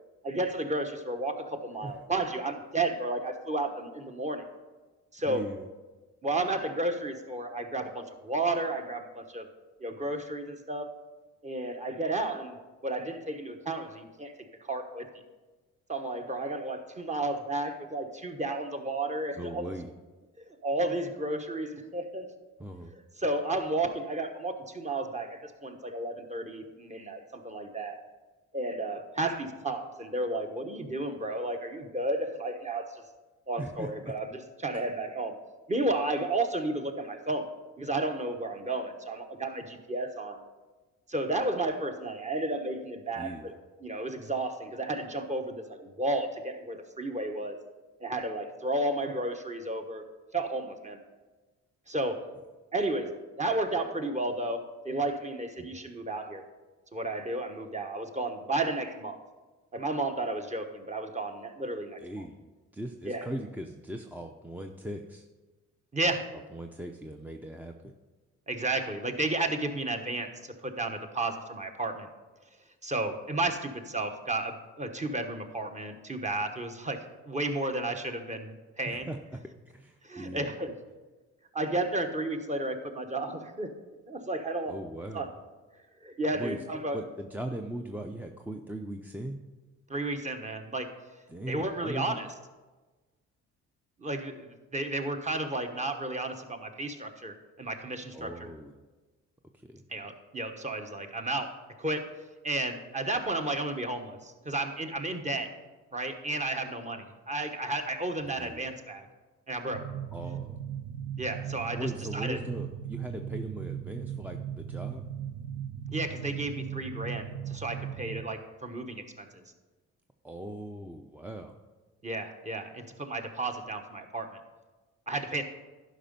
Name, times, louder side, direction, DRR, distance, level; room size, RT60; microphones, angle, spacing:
voice 1, 0.2-4.4 5.1-5.4 6.2-9.4 9.8-10.9 11.4-12.6 12.8-14.3 14.6-15.1 15.9-19.6 20.4-22.3 23.2-28.0 28.5-33.0 33.5-34.2 34.6-35.3 35.7-37.5 37.8-40.4 41.1-43.5 43.8-47.6 48.0-50.0 50.3-51.0 51.9-52.2 52.7-53.1 53.4-54.6 54.8-56.4 56.9-59.2 59.7-62.0 63.1-63.3 65.9-66.2 68.5-72.1 72.8-77.0 77.2-79.1 80.0-80.7 81.5-83.7 84.1-84.7 85.1-85.3 86.0-87.0 89.9-90.9 91.5-92.3 94.0-98.5 99.9-101.5 101.8-102.0 102.4-105.5 105.9-109.1 109.5-109.8 111.2-111.9 112.1-112.4 115.9-119.4 122.0-124.4 125.1-125.4, right 2 dB, 25° right, 5 dB, 1.1 m, -32 dB
voice 2, 5.2-5.6 19.3-19.9 22.6-22.9 33.6-34.1 34.7-34.8 43.1-43.5 55.6-55.7 62.0-65.3 66.5-67.9 78.9-79.4 79.7-80.5 84.7-85.3 86.3-86.6 86.9-89.4 91.3-92.2 98.1-98.8 99.5-99.8 108.4-108.7 110.1-110.6 111.7-115.1 120.2-121.6, right 1 dB, 5° right, 3 dB, 0.5 m, -39 dB
Planetary Rumble, 109.7-118.2, right 9 dB, 70° right, 1.0 m, -38 dB
11.0 x 5.3 x 5.3 m, 1.2 s
cardioid pair, 90°, 30 cm